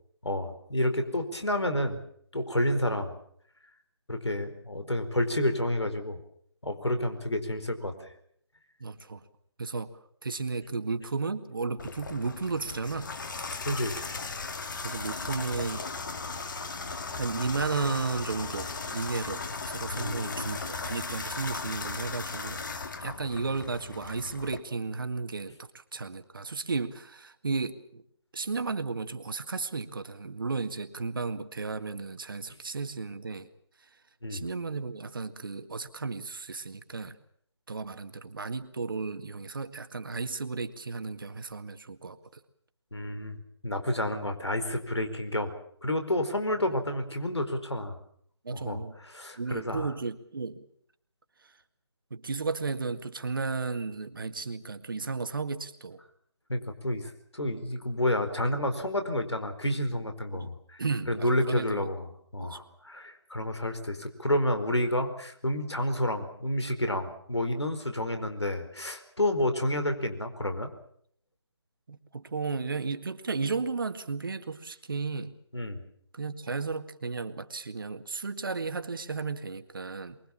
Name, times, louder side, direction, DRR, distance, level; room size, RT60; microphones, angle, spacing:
voice 1, 0.2-2.0 2.3-3.1 4.1-6.2 6.6-8.1 13.6-13.9 19.9-20.6 34.2-34.4 42.9-45.5 45.8-48.0 48.5-49.9 56.5-62.1 62.3-70.7 75.5-75.8, left 1 dB, 75° left, 7 dB, 4.6 m, -30 dB
voice 2, 8.8-9.2 9.6-9.9 10.2-13.1 14.8-15.9 17.2-28.0 28.3-33.5 33.8-33.9 34.3-37.2 37.7-42.4 48.4-49.0 49.4-50.6 51.4-51.5 52.1-56.0 60.3-60.5 60.8-61.9 62.4-62.6 71.9-75.3 76.1-80.2, right 4 dB, 50° right, 9 dB, 2.0 m, -34 dB
Water tap faucet / Bathtub (filling or washing), 11.8-24.6, left 4 dB, 45° left, 2.3 m, -37 dB
24.0 x 22.5 x 7.3 m, 0.66 s
figure-of-eight pair, 155°, 14 cm